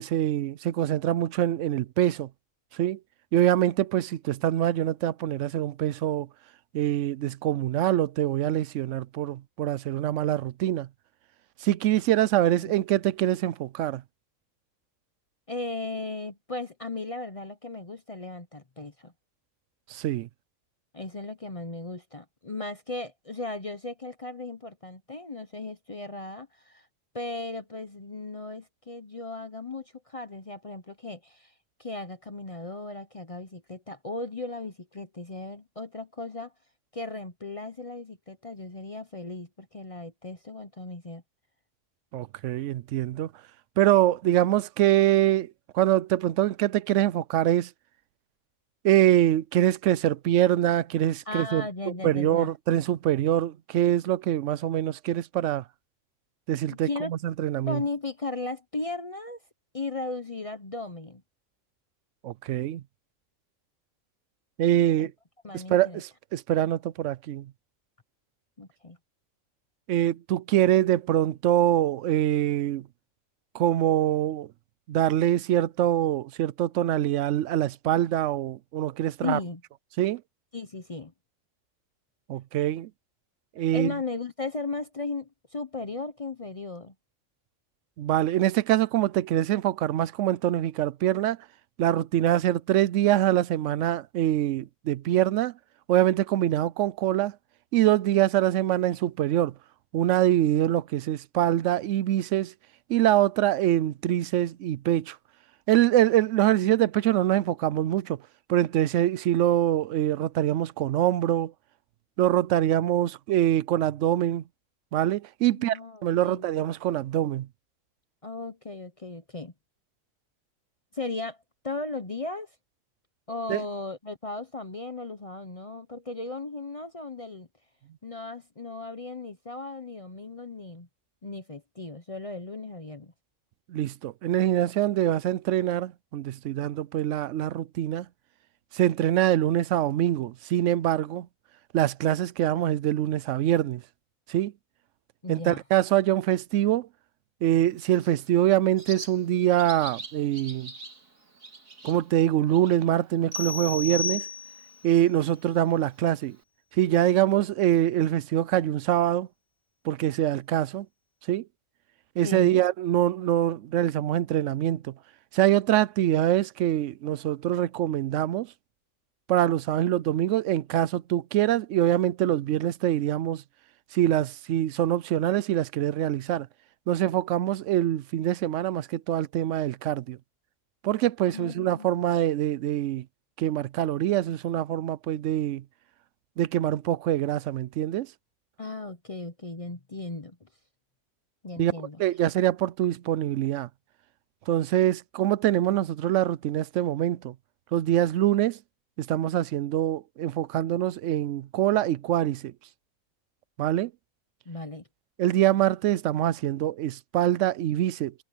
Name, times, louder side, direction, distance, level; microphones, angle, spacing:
voice 1, 0.0-2.3 2.7-3.0 3.3-6.3 6.7-10.9 11.6-14.0 19.9-20.3 42.1-43.3 43.8-47.7 48.8-51.6 52.0-55.6 56.5-57.8 62.2-62.8 64.6-65.1 65.5-67.5 69.9-72.9 73.5-74.5 74.9-79.4 80.0-80.2 82.3-82.9 83.6-83.9 88.0-91.4 91.8-95.5 95.9-97.4 97.7-99.5 99.9-102.5 102.9-105.2 105.7-108.2 108.5-111.5 112.2-114.4 114.9-117.5 123.5-123.6 133.7-138.1 138.7-141.3 141.7-143.8 144.3-144.5 145.3-146.9 147.4-150.7 151.8-154.3 154.8-156.4 156.8-159.3 159.8-160.9 161.3-161.4 162.2-164.9 165.3-168.5 169.3-173.4 173.9-176.5 176.9-180.2 180.8-183.1 183.4-185.6 186.4-188.1 191.6-191.7 192.0-193.7 194.5-197.3 197.7-198.6 199.0-202.5 203.6-203.9 205.2-208.1, right 12 dB, 70° right, 0.9 m, -24 dB
voice 2, 15.5-19.1 20.9-26.9 27.1-31.5 31.8-36.5 36.9-41.2 51.3-52.5 56.7-57.1 57.7-59.4 59.7-61.2 65.0-65.1 65.4-66.0 68.6-69.0 79.2-79.6 80.5-81.1 83.7-86.9 115.5-116.5 118.2-119.5 120.9-121.4 121.6-122.5 123.3-127.5 128.0-130.9 131.2-133.1 145.2-145.6 162.2-162.7 181.3-181.9 188.6-190.4 191.4-192.0 204.5-204.8, left 3 dB, 30° left, 0.8 m, -36 dB
Bird, 147.5-156.4, right 3 dB, 90° right, 3.3 m, -47 dB
sound 1, 153.3-154.8, left 5 dB, 45° right, 2.4 m, -32 dB
omnidirectional pair, 1.4 m